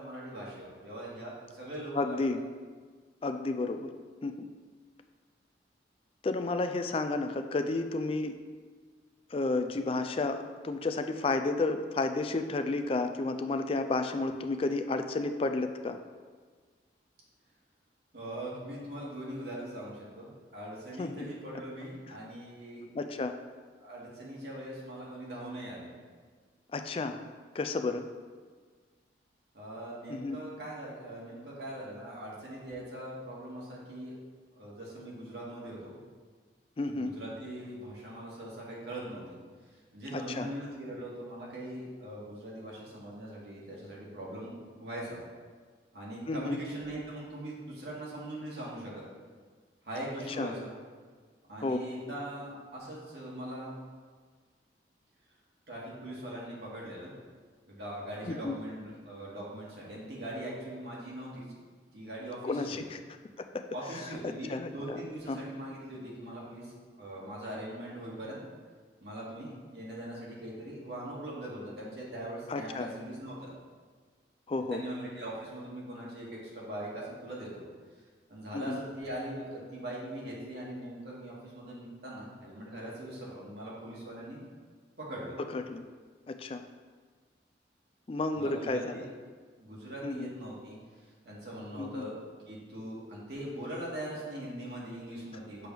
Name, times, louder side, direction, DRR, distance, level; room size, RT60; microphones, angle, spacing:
voice 1, 0.0-2.2 18.1-22.8 23.8-25.9 29.5-34.1 34.6-35.9 36.9-39.2 39.9-45.2 45.9-49.0 49.8-50.7 51.5-53.8 55.7-57.1 57.7-61.6 61.9-62.8 63.7-68.4 69.0-73.4 74.7-77.5 78.3-84.4 85.0-85.4 88.3-89.1 89.6-92.2 92.5-95.7, right 1 dB, 65° right, -5 dB, 1.9 m, -41 dB
voice 2, 1.9-2.4 3.2-3.9 4.2-4.5 6.2-8.3 9.3-16.0 21.0-21.3 22.9-23.4 26.7-27.2 27.5-28.1 30.1-30.4 36.8-37.2 40.1-40.5 46.3-46.6 50.4-50.5 51.6-51.8 58.3-58.6 62.4-63.0 63.5-63.6 64.2-65.0 65.3-65.4 72.5-72.9 74.5-74.8 78.5-78.8 85.5-85.8 86.3-86.6 88.1-89.0 90.0-90.3 91.7-92.0, left 3 dB, 30° left, 7 dB, 0.3 m, -32 dB
6.7 x 3.5 x 6.0 m, 1.5 s
head